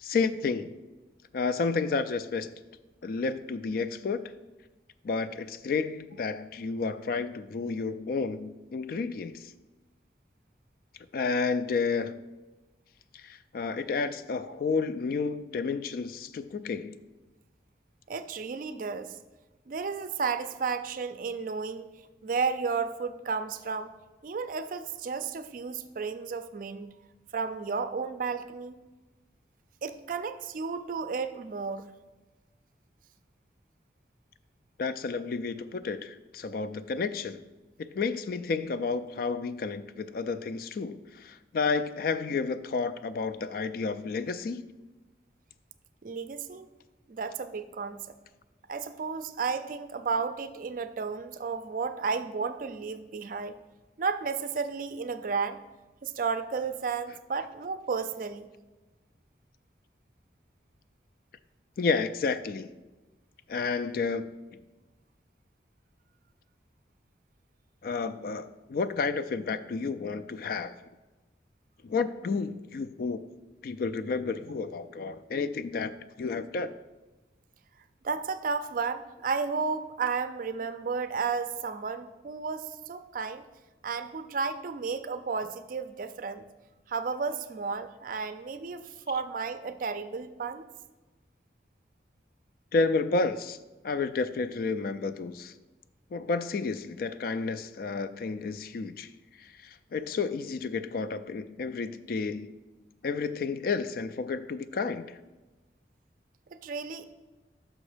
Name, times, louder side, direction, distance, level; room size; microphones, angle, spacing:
voice 1, 0.0-0.7 1.3-2.5 3.0-4.2 5.0-9.5 11.1-12.2 13.1-17.0 34.8-37.4 37.8-44.6 61.8-62.7 63.5-64.3 67.8-70.8 71.8-73.2 73.6-76.7 92.7-93.6 93.8-95.5 96.1-99.1 99.4-102.5 103.0-105.2, left 4 dB, 55° left, 0.3 m, -31 dB
voice 2, 18.1-19.2 19.7-21.9 22.2-23.9 24.2-26.9 27.3-28.8 29.8-31.9 46.0-46.7 47.1-48.1 48.7-53.6 54.0-55.6 56.0-58.5 78.0-83.4 83.8-86.5 86.9-90.6 106.5-107.1, right 5 dB, 50° right, 0.4 m, -33 dB
6.2 x 5.3 x 5.0 m
head